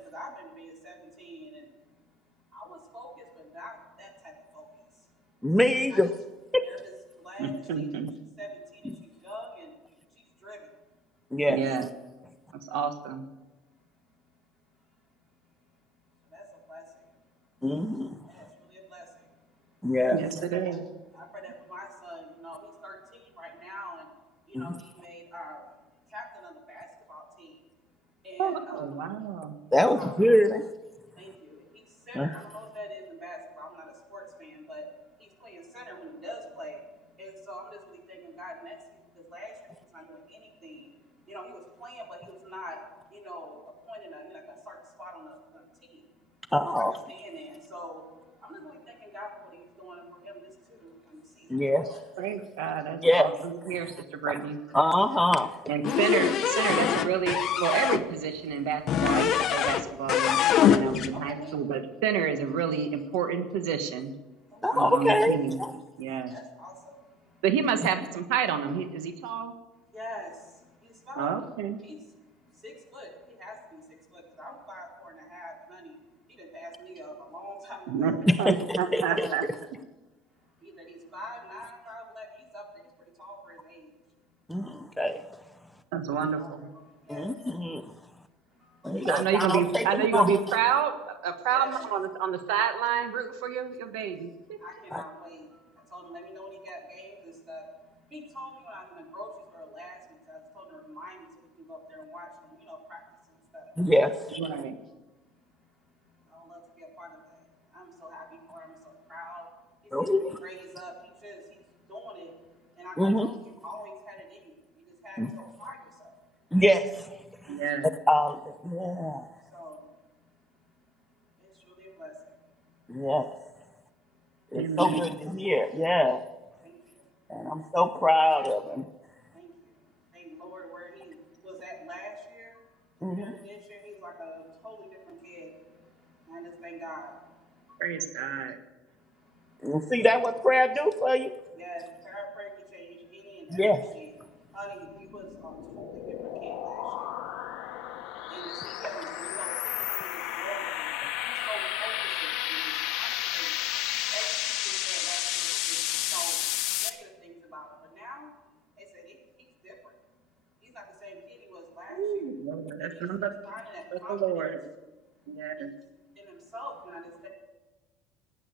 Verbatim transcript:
Because I remember being seventeen and I was focused, but not that type of focus. Me? I was nervous, glad to see that she's seventeen and she's young and she's driven. Yeah. Yeah. That's awesome. That's a blessing. Mm-hmm. That's really a blessing. Yeah. Yes, it is. I pray that for my son. You know, he's thirteen right now, and you know, he made our captain of the basketball team. And, oh, um, wow. That was good. Thank you. He's center. I don't know what that is in basketball. I'm not a sports fan, but he's playing center when he does play. And so I'm just really thanking God next week because last year he was not doing anything. You know, he was playing, but he was not, you know, appointed a, like a certain spot on the, the team. Oh. So stand in. So I'm just really thanking God for what he's doing for him this too. Yes. Praise God. That's yes. Awesome. Here, Sister Brittany. Uh-huh. And center, center, that's really, well, every position in basketball, basketball, you know, in high school, but center is a really important position. Oh, okay. Yeah. That's awesome. But he must have some height on him. He, is he tall? Yes. Oh, okay. He's six foot. He has to be six foot because I'm five, four and a half. Honey, he done passed me up a long time ago. Either he's five, nine, five, eleven. He's up there. He's pretty tall for his age. Okay. That's wonderful. Mm-hmm. I know you're gonna be. I know you're gonna be proud. A proud mom on the on the sideline rooting for your your baby. I cannot wait. I told him, let me know when he got games and stuff. He told me when I was in the grocery store last week. So I was told him to remind me so we can go up there and watch him, you know, practice and stuff. Yes. Right. I would love to be a part of that. I'm so happy for him. I'm so proud. He's oh. raised up. He just he's doing it, and I mm-hmm. think you've always had it in you. You just had to go find yourself. Yes. Yes. Um, yeah. Yes. It's so good to hear. Yeah. And I'm so proud of him. Thank you. Thank Lord where he was at last year. Mm-hmm. This year he's like a totally different kid. And I just thank God. Praise God. You see that what prayer do for you? Yes, prayer prayer can change any and yes. everything. Honey, he was a totally different kid last year. And to see that he's going to see him he's so focused. That's the Lord. Yes. In himself, and I just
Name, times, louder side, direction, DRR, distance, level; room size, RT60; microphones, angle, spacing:
voice 1, 0.1-1.6 2.5-3.1 3.5-4.1 4.5-4.6 5.9-6.1 6.6-6.9 7.2-7.5 8.4-8.5 9.2-9.7 10.4-10.6 16.3-16.4 16.7-16.8 18.3-18.4 18.9-19.0 20.6-20.8 21.1-22.9 23.4-24.0 24.5-24.7 25.0-25.6 26.1-27.5 28.2-28.9 29.9-30.1 31.2-31.3 32.1-34.8 35.4-36.8 37.2-37.6 38.1-38.7 39.3-39.5 39.9-40.2 40.6-40.8 41.3-42.0 42.4-42.8 43.1-43.6 43.9-44.4 44.7-45.4 46.8-48.0 48.4-48.7 49.0-50.4 50.8-50.9 51.5-52.0 55.0-55.1 60.7-60.8 61.1-61.6 64.7-65.0 66.3-66.9 69.9-70.3 71.1-71.3 71.9-72.0 72.6-73.1 73.4-73.8 74.4-75.9 76.4-78.2 79.1-79.4 80.8-82.3 82.5-82.6 83.2-83.8 86.2-86.7 87.1-87.3 88.8-89.3 91.5-91.9 94.6-95.4 95.9-97.6 98.1-100.0 100.3-101.3 101.7-102.3 102.7-103.0 103.5-103.6 106.3-107.1 107.7-108.2 108.5-108.7 109.1-109.5 110.0-110.9 111.2-111.4 111.9-112.3 112.8-113.3 113.6-114.2 115.0-116.1 119.5-119.8 121.8-122.1 129.4-129.5 130.1-131.1 131.4-132.5 133.2-135.5 136.3-137.1 141.6-144.1 144.5-144.9 145.1-145.9 146.4-146.8 148.3-150.6 151.5-151.9 152.2-153.5 154.1-154.2 154.8-155.8 156.1-156.4 156.8-158.3 158.9-159.0 159.6-159.7 161.0-162.0 163.4-164.2 166.3-167.3, equal, 15° right, -1 dB, 4.4 m, -43 dB
voice 2, 5.4-6.1 6.5-6.6 11.3-11.6 17.6-18.2 19.8-20.2 24.5-24.7 29.7-30.7 32.2-32.3 46.5-46.9 51.5-51.8 53.0-53.3 54.7-55.5 64.6-65.7 78.3-79.3 84.5-85.2 87.1-87.8 88.8-90.4 94.9-95.0 103.8-104.4 109.9-110.4 113.0-113.3 115.2-115.3 116.5-117.1 117.5-117.6 118.1-119.3 122.9-123.3 124.5-126.2 127.3-128.9 133.0-133.3 139.6-141.3 143.5-143.8, left 1 dB, ahead, 9 dB, 0.6 m, -25 dB
voice 3, 7.4-8.1 11.5-11.9 12.7-13.2 20.1-20.9 28.4-29.6 52.2-54.6 55.7-64.1 64.7-65.6 66.0-66.3 67.4-69.5 71.2-71.8 77.9-79.4 85.9-86.7 89.0-94.6 104.4-104.7 117.5-117.9 124.5-125.0 137.8-138.6 162.0-163.3 163.9-164.6 165.3-165.7, right 8 dB, 90° right, 8 dB, 1.5 m, -29 dB
sound 1, 55.8-58.0 58.9-59.8 60.1-61.1, left 9 dB, 40° left, 0.9 m, -24 dB
sound 2, 144.9-156.9, left 14 dB, 65° left, 1.1 m, -32 dB
17.0 x 10.5 x 6.5 m, 1.2 s
cardioid pair, 165°, 0 cm